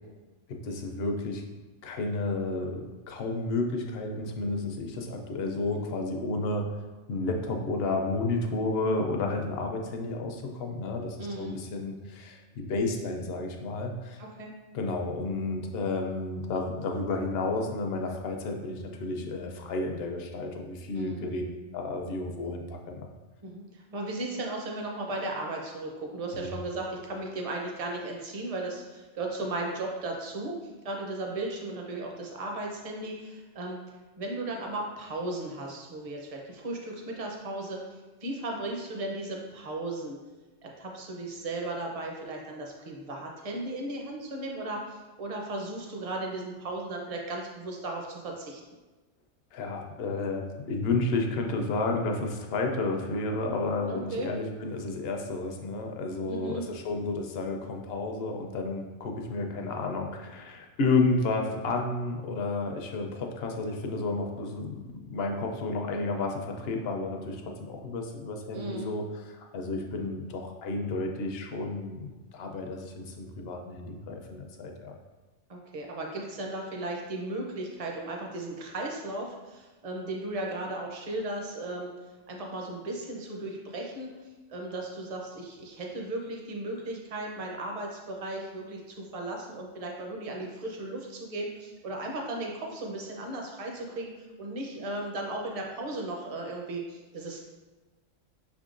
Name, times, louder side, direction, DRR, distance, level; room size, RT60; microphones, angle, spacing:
voice 1, 0.5-1.4 1.8-6.8 7.1-14.2 14.7-21.4 21.7-23.1 26.3-26.6 49.5-74.9, left 3 dB, 65° left, 3 dB, 0.7 m, -31 dB
voice 2, 11.2-11.6 14.2-14.5 20.9-21.2 23.4-33.8 34.2-40.2 40.6-48.6 53.8-54.3 56.3-56.6 68.5-68.9 75.5-81.9 82.3-84.1 84.5-97.4, right 2 dB, 40° right, 0 dB, 0.6 m, -36 dB
5.6 x 3.6 x 2.5 m, 1.2 s
omnidirectional pair, 1.3 m